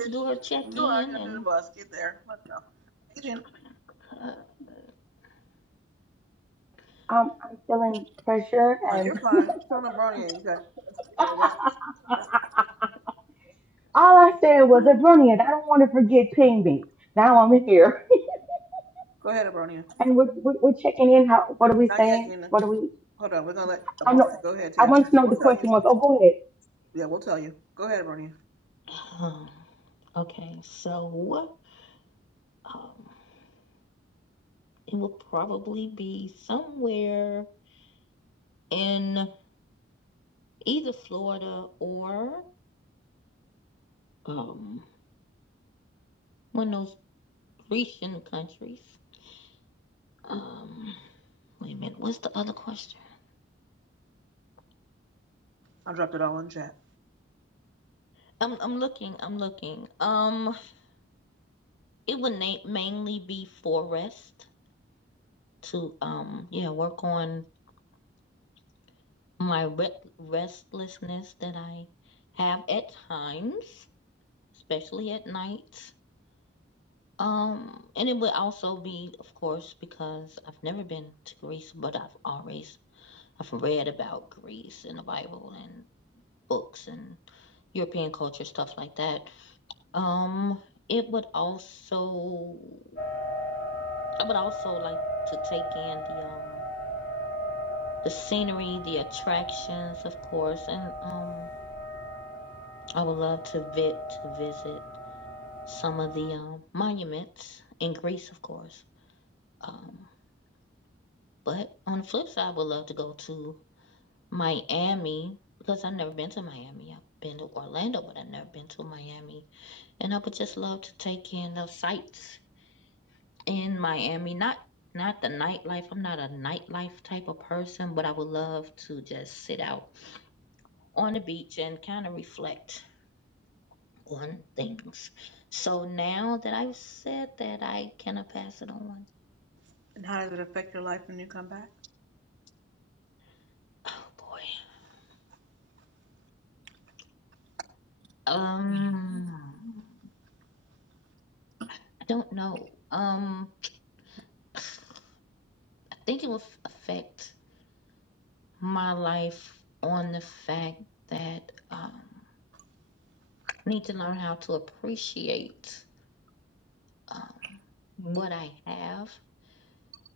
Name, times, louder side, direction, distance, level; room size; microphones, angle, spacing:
voice 1, 0.0-1.4 4.0-4.9 14.7-15.0 28.9-29.7 30.1-32.0 32.6-33.5 34.9-37.5 38.7-39.3 40.6-42.4 44.2-44.8 46.5-46.9 47.7-48.8 49.2-49.5 50.2-51.1 51.6-53.2 58.4-60.7 62.1-64.3 65.6-67.4 69.4-71.9 72.3-73.8 74.7-75.9 77.2-85.8 86.5-87.5 87.7-89.5 89.9-90.6 90.9-93.0 94.2-95.0 95.3-96.6 98.0-101.5 102.9-104.8 105.7-108.8 109.6-110.1 111.5-113.5 114.3-115.4 115.6-122.4 123.5-124.6 124.9-130.2 130.9-132.9 134.1-139.1 143.8-144.8 148.3-150.0 151.7-151.8 152.1-153.5 154.1-154.2 154.5-155.0 156.1-157.3 158.6-159.6 159.8-160.7 161.1-161.4 161.7-162.1 163.7-165.8 167.1-167.6 168.0-169.2, left 3 dB, 90° left, 1.1 m, -32 dB
voice 2, 0.6-2.6 3.1-3.4 8.9-11.5 12.1-12.3 19.2-20.1 21.9-22.5 23.2-25.7 26.9-28.3 55.9-56.7 140.0-141.7 148.7-149.2 151.6-151.7, right 4 dB, 75° right, 1.2 m, -30 dB
voice 3, 7.1-9.4 11.2-12.6 13.9-16.8 17.2-18.8 20.0-22.2 22.5-22.9 24.1-24.3 24.8-26.3, right 1 dB, 5° right, 0.6 m, -18 dB
sound 1, 93.0-106.3, equal, 50° left, 3.9 m, -36 dB
18.0 x 9.4 x 2.7 m
head